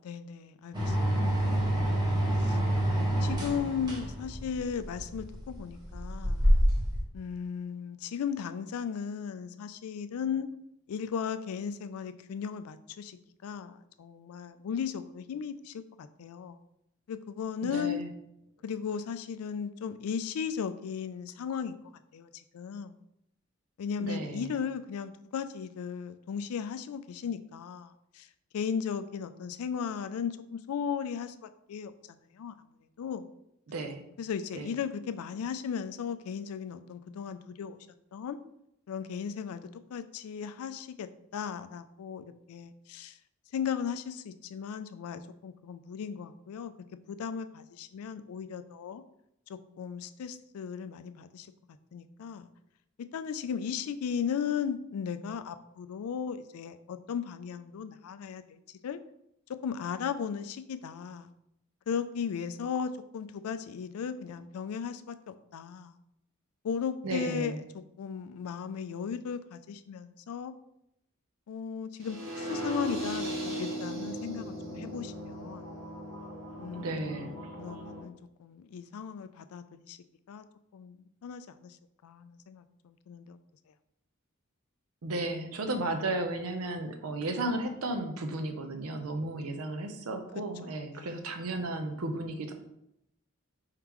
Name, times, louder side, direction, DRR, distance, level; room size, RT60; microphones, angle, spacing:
voice 1, 0.0-2.1 2.4-2.6 3.2-6.5 7.1-10.5 10.9-16.6 17.1-18.0 18.6-21.8 22.1-22.3 22.5-22.9 23.8-28.3 28.5-32.5 33.0-33.2 34.2-37.9 38.1-38.4 38.9-39.6 39.9-43.2 43.5-46.7 47.1-49.0 49.5-51.5 51.9-52.5 53.1-59.0 59.6-61.3 61.9-65.9 66.6-67.6 68.0-70.5 71.5-75.6 76.6-78.1 78.4-80.0 80.3-80.4 80.7-81.8 82.0-83.4 90.6-91.2, left 7 dB, 85° left, 11 dB, 0.3 m, -36 dB
sound 1, 0.7-7.0, equal, 20° right, 1.1 m, -27 dB
voice 2, 17.6-18.1 24.0-24.5 33.7-34.0 34.5-34.7 67.0-67.6 76.8-77.3 85.0-92.5, right 2 dB, 85° right, 6 dB, 0.6 m, -34 dB
sound 2, 72.0-78.0, right 1 dB, 60° right, 1.0 m, -37 dB
4.7 x 3.6 x 3.0 m, 0.80 s
head